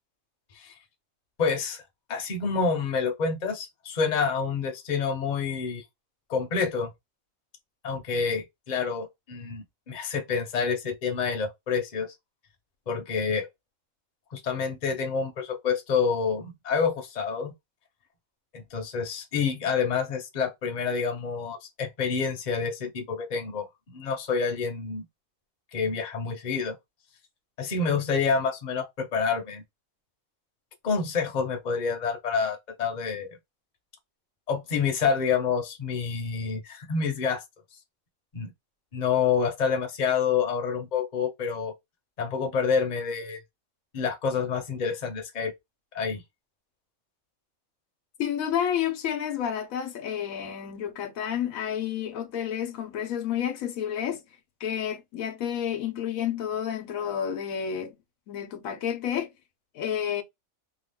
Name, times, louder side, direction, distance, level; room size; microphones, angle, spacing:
voice 1, 1.4-1.8 2.1-5.8 6.3-6.9 7.8-12.1 12.9-13.5 14.3-17.5 18.5-25.0 25.7-26.8 27.6-29.6 30.8-33.4 34.5-37.4 38.3-38.5 38.9-41.7 42.2-43.4 43.9-45.5 45.9-46.2, left 5 dB, 40° left, 0.8 m, -28 dB
voice 2, 48.2-54.2 54.6-57.9 58.3-59.3 59.7-60.2, left 9 dB, 80° left, 1.0 m, -30 dB
2.8 x 2.4 x 3.5 m
omnidirectional pair, 1.4 m